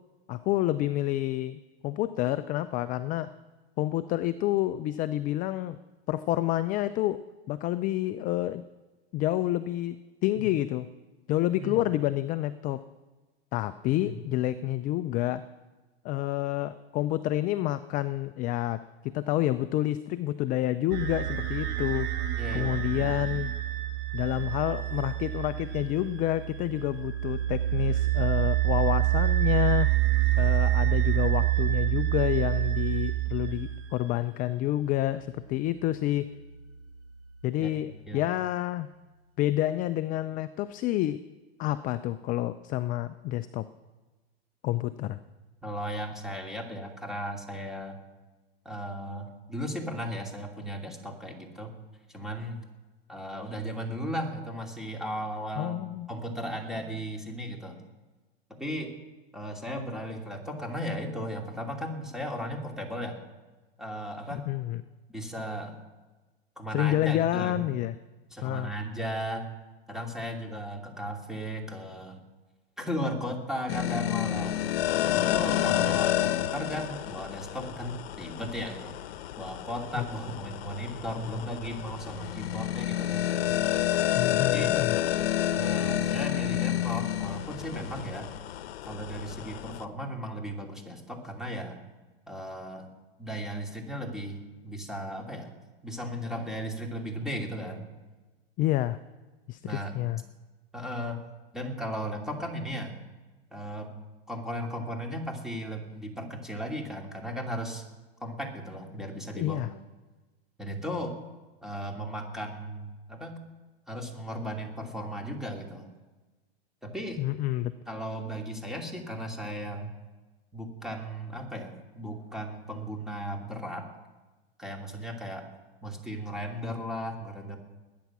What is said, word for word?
Aku lebih milih komputer, kenapa? Karena komputer itu bisa dibilang performanya itu bakal lebih, eee, jauh lebih tinggi gitu, jauh lebih keluar Mhm. dibandingkan laptop. Tapi jeleknya juga, eee, komputer ini makan ya kita tahu ya butuh listrik, butuh daya juga seperti itu. Iya iya. Kemudian dalam hal merakit-merakitnya juga kita juga butuh teknis, eee, wawasannya, eee, ada juga waktunya juga yang di perlu dikorbankan juga, seperti itu sih. Jadi Ya ya ya bedanya dengan laptop sih apa tuh kalau sama desktop komputer? kalau yang saya lihat ya karena saya, eee, dulu sih pernah ya saya punya desktop kayak gitu. Cuman, eee, udah zaman dulu lah itu masih awal-awal Oh, komputer ada di sini gitu. Tapi, eee, saya beralih ke laptop karena ya itu, yang pertama kan saya orangnya portable ya, eee, apa, mhm, bisa kemana sering aja gitu kan, jalan-jalan ya? bisa kemana Heeh, aja. Kadang saya juga ke kafe, ke ke luar kota kadang malah. Itu kalau bawa komputer kan, bawa desktop kan ribet ya gitu. Bawa kotak, bawa mhm, monitor, belum lagi mouse sama keyboardnya gitu kan. Jadi, mhm mhm. eee, saya milih laptop, walaupun sih memang ya, kalau dari segi performa memang lebih bagus desktop karena ya, eee, daya listriknya lebih bisa apa ya, bisa menyerap daya listrik lebih gede gitu kan. Iya, Nah listriknya. heeh, dan kalau laptop kan ini ya, eee, komponen-komponennya pasti leb diperkecil lagi kan, karena kan harus compact gitu loh, biar bisa dibawa. Iya, Dan itu, eee, memakan apa, harus mengorbanin performa juga gitu. Tapi mhm, bet kalau bagi saya sih karena saya bukan apa ya, bukan pengguna berat, kayak maksudnya kayak mesti ngerender lah, ngerender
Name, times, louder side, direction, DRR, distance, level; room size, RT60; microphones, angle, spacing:
voice 1, 0.3-3.3 3.8-5.8 6.1-7.2 7.5-8.6 9.1-10.9 11.3-12.8 13.5-15.4 16.0-22.1 22.5-23.5 24.1-29.9 30.4-36.3 37.4-38.9 39.4-41.2 41.6-43.7 44.6-45.2 55.6-56.1 64.3-64.8 66.7-67.9 68.4-68.7 80.0-80.1 84.2-85.0 98.6-99.0 99.5-100.2 109.4-109.7 117.2-117.7, left 14 dB, 25° left, 13 dB, 0.4 m, -29 dB
sound 1, 20.9-34.0, right 15 dB, 45° right, 2.5 m, -27 dB
voice 2, 22.4-23.4 37.6-37.7 38.1-38.2 45.6-48.0 48.6-51.7 52.1-52.6 53.1-55.8 56.1-57.8 58.6-58.9 59.3-63.2 63.8-64.4 65.1-65.8 66.6-67.6 68.3-69.5 69.9-72.2 72.8-74.5 75.0-78.9 79.4-83.3 84.5-84.7 85.5-88.3 88.9-91.8 92.3-92.9 93.2-95.5 95.8-97.9 99.6-99.9 100.7-101.2 101.5-103.0 103.5-103.9 104.3-107.8 108.2-109.6 110.6-111.2 111.6-113.4 113.9-115.9 116.8-117.2 117.9-119.9 120.5-123.9 124.6-125.4 125.8-127.6, equal, ahead, 1 dB, 2.7 m, -36 dB
sound 2, 73.7-89.8, left 12 dB, 70° left, 0.9 m, -29 dB
20.5 x 9.4 x 6.0 m, 1.2 s
hypercardioid pair, 120°, 31 cm